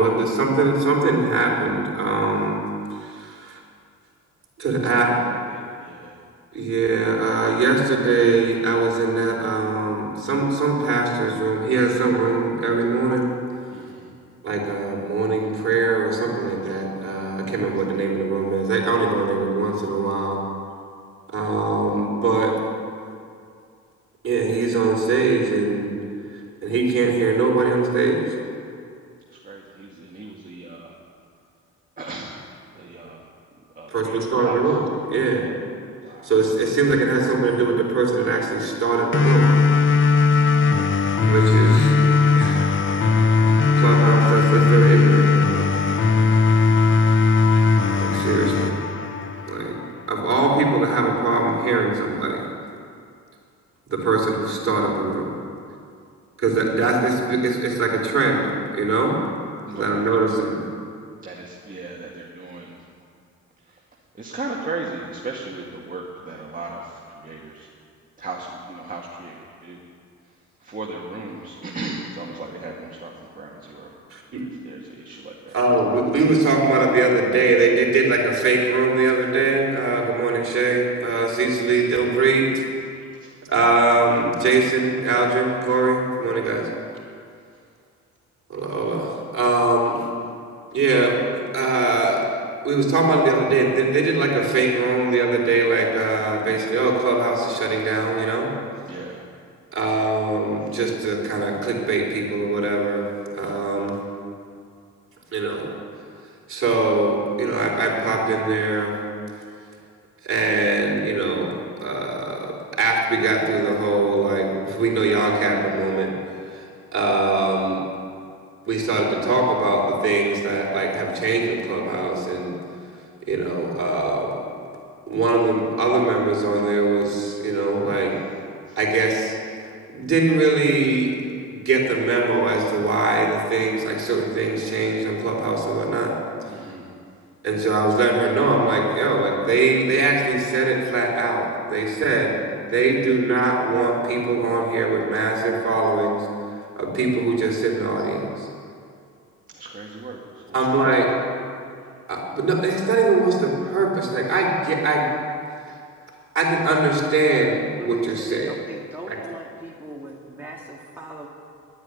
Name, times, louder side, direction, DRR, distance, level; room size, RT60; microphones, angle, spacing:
voice 1, 0.0-2.6 3.0-3.6 4.6-5.2 6.5-13.3 14.4-20.4 21.3-22.6 24.2-25.9 26.6-28.2 33.9-35.5 36.2-39.5 41.3-41.9 42.3-42.7 43.7-45.7 47.9-48.8 49.5-49.8 50.1-52.4 53.9-55.3 56.4-59.1 59.7-60.6 74.1-74.4 75.5-82.6 83.5-86.7 88.5-90.0 90.7-92.2 92.6-98.5 99.7-103.0 103.3-104.0 105.3-105.7 106.5-109.0 110.2-111.5 111.8-116.1 116.5-116.7 116.9-117.8 118.7-122.5 123.3-124.4 125.1-128.1 128.8-129.4 129.9-131.1 131.5-136.1 137.4-142.3 142.7-146.3 146.8-148.5 150.5-151.1 152.1-155.1 156.3-158.5 159.1-159.2, right 3 dB, 45° right, -3 dB, 4.4 m, -21 dB
voice 2, 5.2-6.2 13.7-14.1 29.4-30.9 32.0-32.5 32.7-33.2 33.8-34.8 35.3-35.6 36.0-36.3 40.8-40.9 42.8-43.4 59.7-60.1 61.2-62.8 63.7-63.8 64.1-67.7 68.2-69.8 70.6-73.9 74.3-75.5 75.8-75.9 83.2-83.3 98.8-99.3 128.7-128.8 136.5-136.9 149.5-150.9, right 3 dB, 25° right, -2 dB, 1.9 m, -36 dB
sound 1, 39.1-50.1, left 4 dB, 40° left, 1.0 m, -17 dB
voice 3, 157.8-161.3, equal, 5° right, -3 dB, 2.0 m, -37 dB
11.5 x 9.7 x 9.7 m, 2.3 s
cardioid pair, 90°, 30 cm